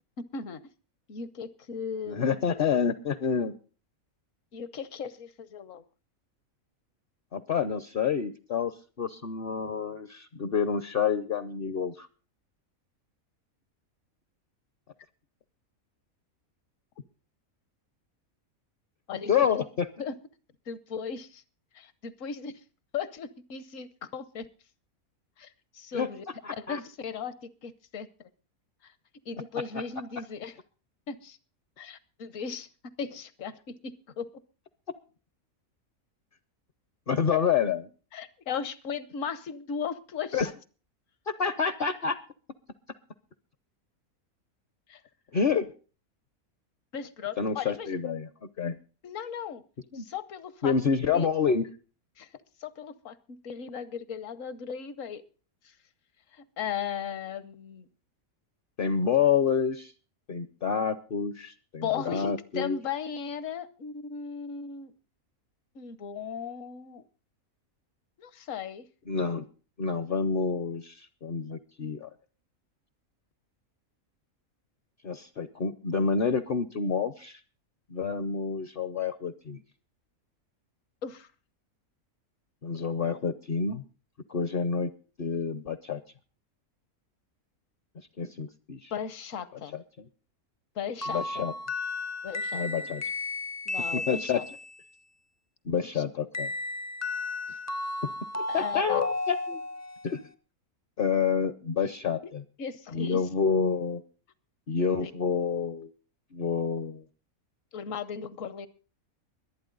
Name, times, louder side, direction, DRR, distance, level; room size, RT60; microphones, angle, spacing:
voice 1, 0.2-0.6 1.1-2.4 4.5-5.8 19.1-19.3 20.0-20.1 20.7-21.4 21.7-22.6 22.9-24.5 25.4-26.2 26.6-28.3 28.8-28.9 29.3-30.6 31.1-31.4 31.8-34.3 38.1-40.5 44.9-45.0 46.9-47.9 49.0-49.6 49.9-50.7 51.1-51.3 52.2-52.3 52.6-55.2 55.6-55.7 56.3-57.9 61.8-64.9 65.7-67.0 68.2-68.8 81.0-81.3 88.9-89.8 90.7-91.5 92.2-92.9 93.7-94.4 95.9-96.0 98.5-99.0 102.6-103.2 105.0-105.1 107.7-108.7, left 7 dB, 65° left, 15 dB, 1.3 m, -37 dB
voice 2, 2.1-3.5 7.3-8.7 9.0-12.1 19.3-19.9 25.9-26.1 26.4-26.8 37.1-37.9 40.3-40.5 41.3-42.2 45.3-45.7 47.4-48.3 48.6-48.8 49.9-50.0 50.6-51.7 58.8-59.9 60.3-62.8 69.1-69.5 69.8-72.1 75.0-77.4 77.9-79.6 82.6-83.8 84.3-84.9 85.2-86.0 88.0-88.9 89.7-90.1 91.1-91.5 92.5-93.0 93.9-94.4 95.6-96.5 98.0-98.1 98.4-99.6 100.0-100.3 101.0-102.4 102.9-104.0 104.7-105.9 106.3-107.0, left 6 dB, 50° left, 13 dB, 0.8 m, -28 dB
sound 1, 91.0-94.8 96.3-100.1, left 2 dB, 20° left, 0.5 m, -34 dB
23.0 x 8.9 x 3.9 m, 0.37 s
omnidirectional pair, 1.5 m